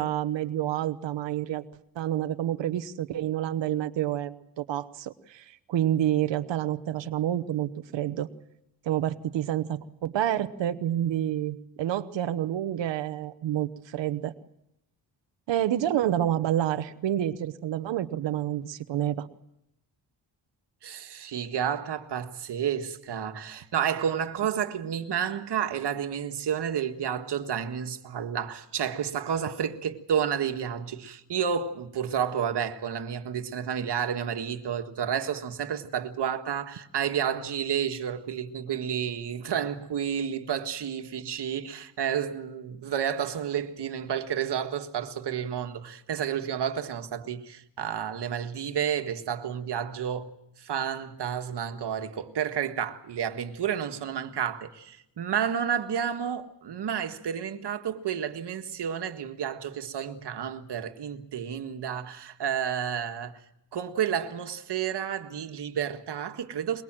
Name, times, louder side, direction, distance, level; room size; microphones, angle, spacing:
voice 1, 0.0-1.6 1.9-8.3 8.8-14.3 15.5-19.3, right 11 dB, 90° right, 1.0 m, -28 dB
voice 2, 20.8-63.4 63.7-66.8, right 8 dB, 65° right, 1.8 m, -31 dB
23.0 x 22.5 x 7.5 m
cardioid pair, 110°, 43 cm